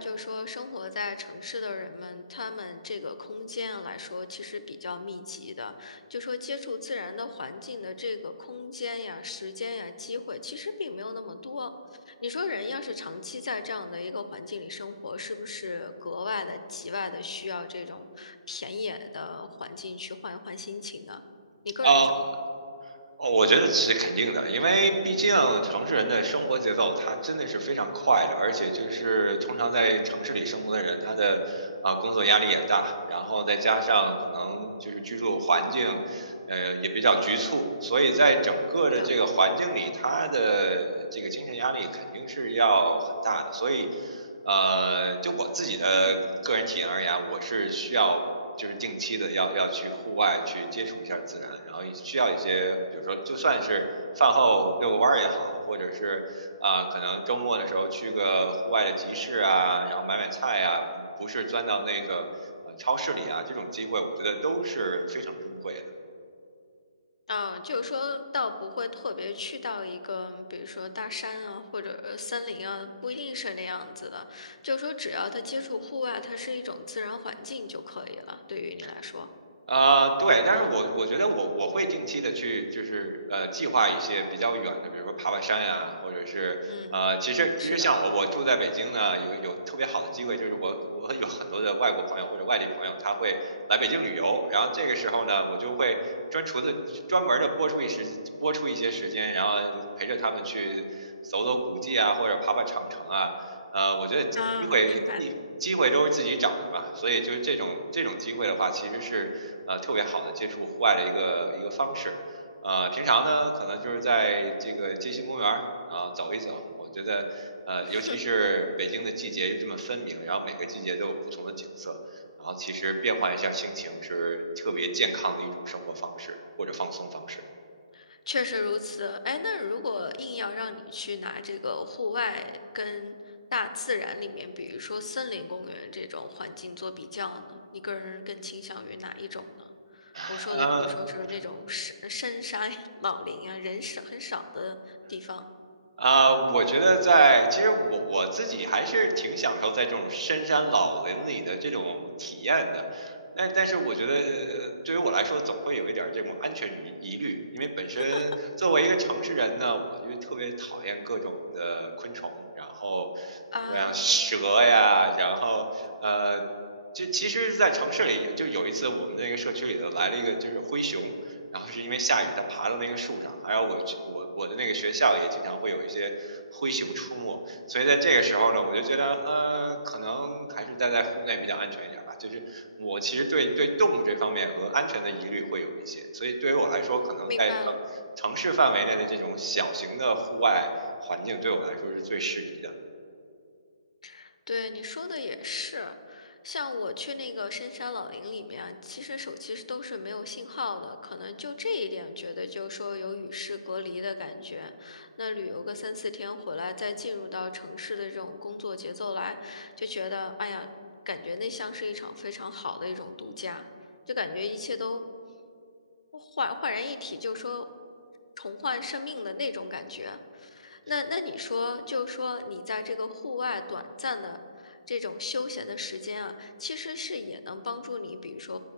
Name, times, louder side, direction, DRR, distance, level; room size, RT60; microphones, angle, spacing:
voice 1, 0.0-11.7 12.1-21.2 21.6-22.0 39.0-39.2 45.9-46.2 67.3-79.3 86.7-87.0 87.6-87.9 104.4-105.2 117.8-118.2 127.9-145.5 157.9-158.3 163.5-164.2 187.3-187.8 194.0-210.7 211.1-213.7 214.1-215.0 216.1-217.6 218.4-228.6, left 4 dB, 75° left, 11 dB, 0.5 m, -34 dB
voice 2, 23.2-46.2 46.4-48.2 48.6-53.8 54.2-62.3 62.6-65.8 79.7-103.3 103.7-104.3 104.7-105.3 105.6-112.2 112.6-115.6 115.9-122.0 122.4-127.4 140.1-140.9 146.0-158.3 158.6-163.4 163.7-166.4 166.9-187.5 188.2-190.7 191.0-192.7, right 3 dB, 75° right, 7 dB, 0.8 m, -26 dB
8.4 x 4.8 x 4.4 m, 2.4 s
hypercardioid pair, 175°, 3 cm